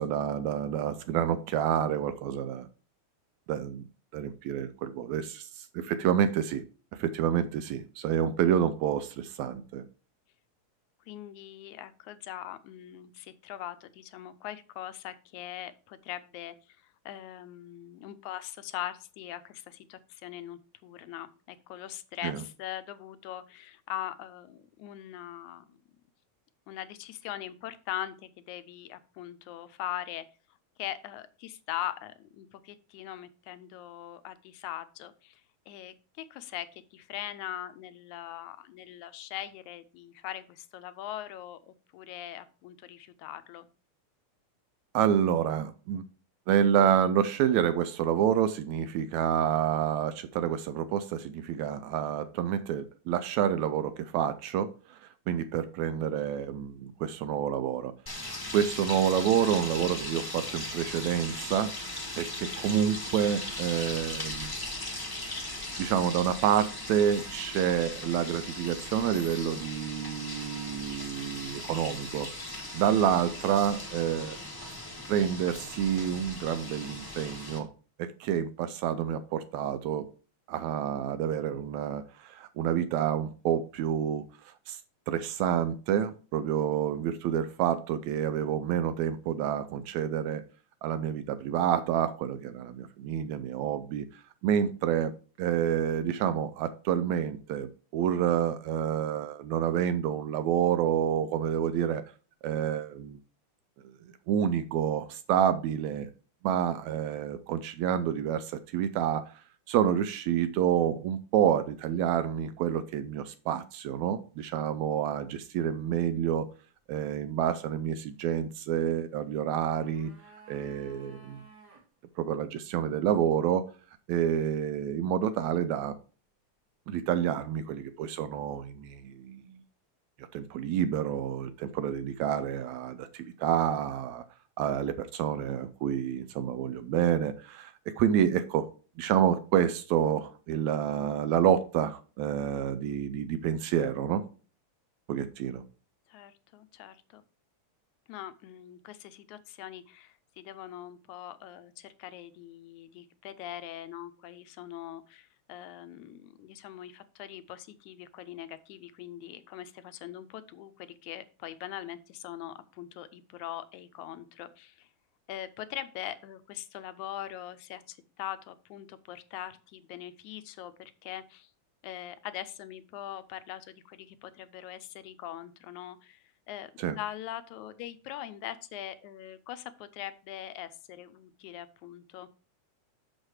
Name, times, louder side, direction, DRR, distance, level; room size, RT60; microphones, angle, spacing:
voice 1, 0.0-2.7 3.5-3.8 4.1-6.7 7.0-9.9 22.2-22.4 44.9-46.0 46.5-55.0 55.3-57.9 58.3-61.7 62.2-64.5 65.8-72.3 72.7-74.4 75.1-77.7 78.0-80.1 80.5-84.8 85.1-90.4 90.8-94.1 94.4-95.1 95.4-102.0 102.4-103.2 104.3-106.1 106.4-109.3 109.7-116.5 116.9-120.1 120.5-121.4 122.2-123.6 124.1-126.0 126.9-129.6 130.3-134.2 134.6-138.7 139.0-144.2 145.1-145.6 176.8-177.0, right 9 dB, 80° right, 11 dB, 1.7 m, -28 dB
voice 2, 11.1-25.8 26.7-30.2 30.8-35.4 35.7-43.7 146.1-147.2 148.1-164.9 165.3-171.5 171.8-176.7 177.0-182.3, left 12 dB, 80° left, 12 dB, 1.9 m, -41 dB
sound 1, 58.1-77.6, left 1 dB, 20° left, 0.6 m, -39 dB
sound 2, 119.3-121.9 122.1-122.2, right 3 dB, 35° right, 2.2 m, -55 dB
6.4 x 6.4 x 4.8 m, 0.36 s
omnidirectional pair, 3.6 m